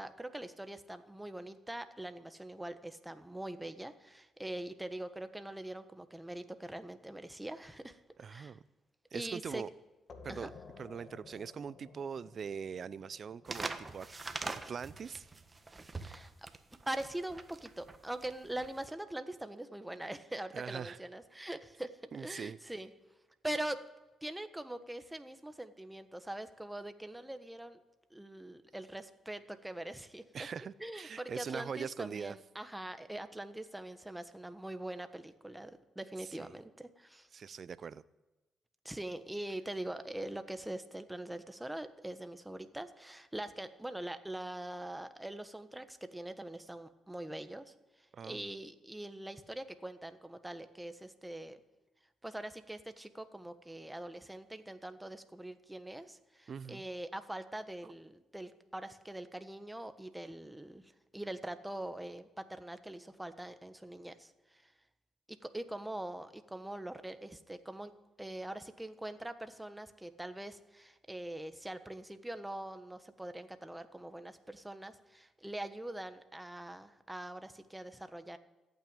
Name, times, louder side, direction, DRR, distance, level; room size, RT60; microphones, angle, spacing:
voice 1, 0.0-8.5 9.1-9.6 10.3-10.5 16.0-16.3 16.9-22.9 23.4-23.8 24.2-27.8 28.1-30.2 30.8-37.3 38.8-47.7 48.2-51.6 52.2-64.7 65.3-67.9 68.2-78.4, right 1 dB, 10° right, 10 dB, 1.3 m, -43 dB
voice 2, 8.2-8.6 9.1-9.7 10.2-10.5 10.8-14.1 14.5-15.3 20.5-21.0 22.1-22.6 30.3-32.4 36.2-36.5 37.3-38.0 48.1-48.4 56.5-56.9, right 6 dB, 55° right, 18 dB, 0.5 m, -42 dB
sound 1, 10.1-15.4, left 4 dB, 55° left, 1.9 m, -55 dB
sound 2, 13.5-18.9, right 3 dB, 30° right, 1.4 m, -43 dB
14.0 x 9.1 x 9.1 m, 1.1 s
supercardioid pair, 60°, 0 cm